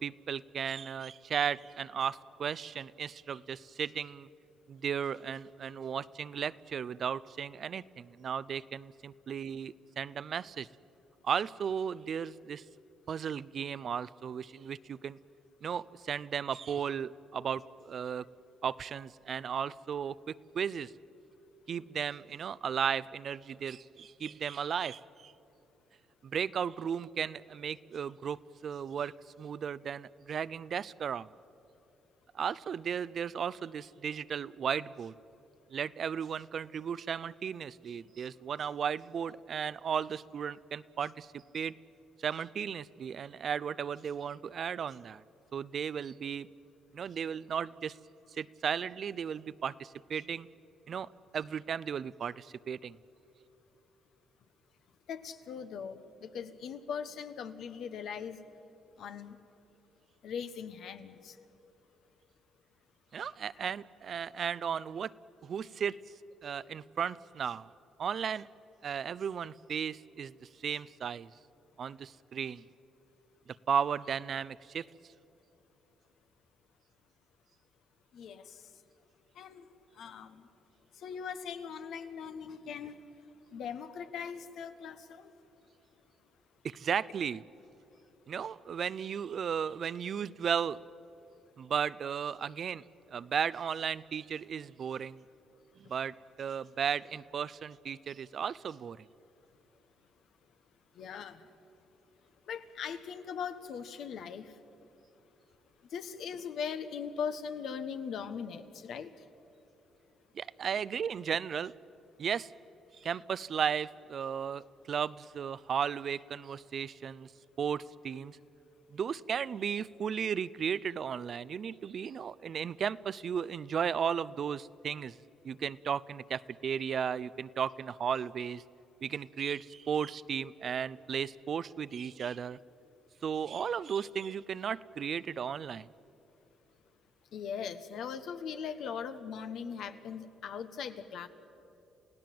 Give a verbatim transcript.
People can uh, chat and ask question instead of just sitting there and, and watching lecture without saying anything. Now they can simply send a message. Also there's this puzzle game also, which in which you can, you know, send them a poll about uh, options, and also quick quizzes keep them, you know, alive. Energy there keep them alive. Breakout room can make uh, groups uh, work smoother than dragging desk around. Also there there's also this digital whiteboard. Let everyone contribute simultaneously. There's one a whiteboard and all the students can participate simultaneously and add whatever they want to add on that. So they will be, you know, they will not just sit silently, they will be participating, you know, every time they will be participating. That's true though, because in person completely relies on raising hands. You know, a- and uh, and on what, who sits uh, in front now. Online, uh, everyone face is the same size on the screen. The power dynamic shifts. Yes. And um, so you are saying online learning can democratize the classroom? Exactly. You know, when you uh, when used well. But uh, again, a bad online teacher is boring, but uh, bad in person teacher is also boring. Yeah. But I think about social life. This is where in person learning dominates, right? Yeah, I agree in general. Yes, campus life, uh, clubs, uh, hallway conversations, sports teams, those can be fully recreated online. You need to be, you know, in, in campus, you enjoy all of those things. You can talk in the cafeteria, you can talk in the hallways, we can create sports team and play sports with each other. So all of those things you cannot create it online. Yes, I also feel like a lot of bonding happens outside the class.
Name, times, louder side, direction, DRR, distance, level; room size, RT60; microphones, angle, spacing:
voice 1, 0.0-4.3 4.7-10.7 11.2-12.6 13.1-15.2 15.6-18.3 18.6-20.9 21.7-25.3 26.2-31.3 32.3-35.1 35.7-41.7 42.2-45.2 45.5-46.5 46.9-48.0 48.3-50.5 50.9-53.0 63.1-65.1 65.4-66.0 66.4-67.7 68.0-68.5 68.8-71.3 71.8-72.6 73.7-74.9 86.6-87.4 88.3-90.8 91.6-92.8 93.1-95.2 95.8-99.0 110.3-111.7 112.2-112.5 112.9-117.3 117.6-118.4 118.9-125.1 125.4-128.6 129.0-132.6 133.2-135.9, right 7 dB, 55° right, 18 dB, 0.5 m, -35 dB
voice 2, 55.1-58.4 59.0-59.4 60.2-61.4 78.1-78.6 79.3-79.7 80.0-80.5 80.9-83.0 83.5-85.3 100.9-101.5 102.5-104.5 105.9-109.1 137.3-141.3, left 7 dB, 75° left, 9 dB, 1.3 m, -40 dB
29.0 x 16.5 x 7.7 m, 2.9 s
cardioid pair, 90°, 0 cm